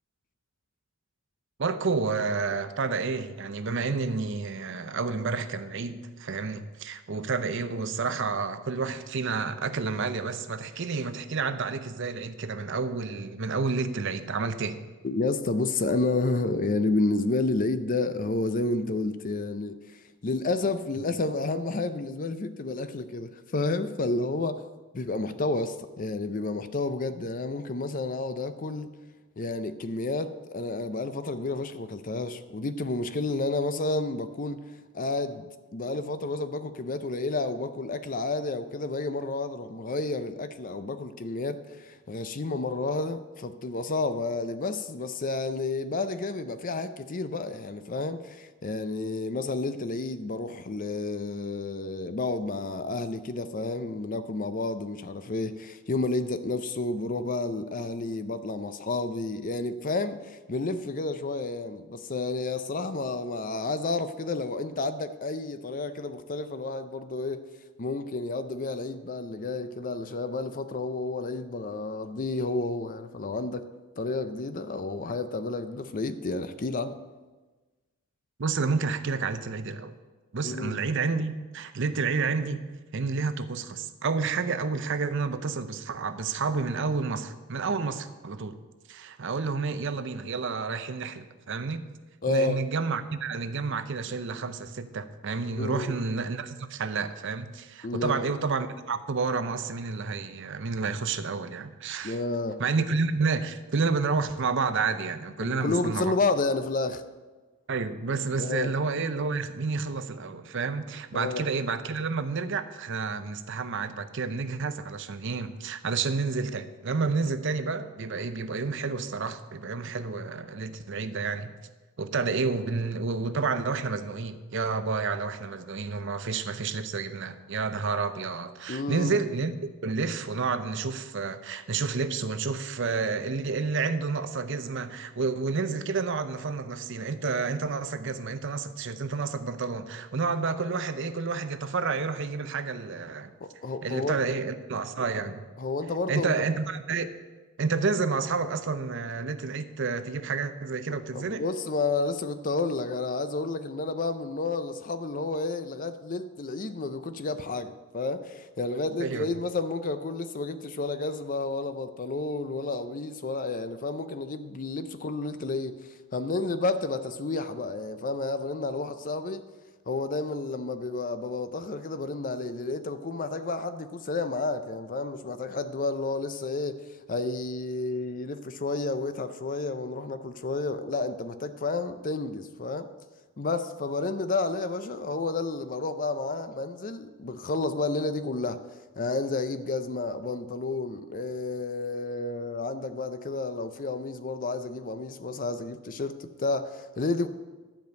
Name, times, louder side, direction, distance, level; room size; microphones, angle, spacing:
voice 1, 1.6-14.8 78.4-79.9 80.3-82.7 82.9-88.6 88.9-91.8 92.3-102.2 102.6-106.2 107.7-121.5 122.0-129.6 129.8-143.3 143.8-145.5 146.1-147.1 147.6-151.4 159.0-159.3, right 4 dB, 55° right, 0.6 m, -30 dB
voice 2, 15.0-24.6 24.9-28.9 29.4-34.6 34.9-35.5 35.7-67.4 67.8-73.7 74.0-77.0 80.4-80.8 92.2-92.7 95.5-96.0 97.8-98.3 102.0-102.6 105.4-107.0 108.4-108.8 111.1-111.5 128.7-129.2 143.4-144.2 145.6-146.3 151.1-169.4 169.9-176.8 177.1-182.9 183.4-188.6 189.0-197.3, left 3 dB, 40° left, 0.5 m, -31 dB
12.0 x 5.1 x 7.9 m
head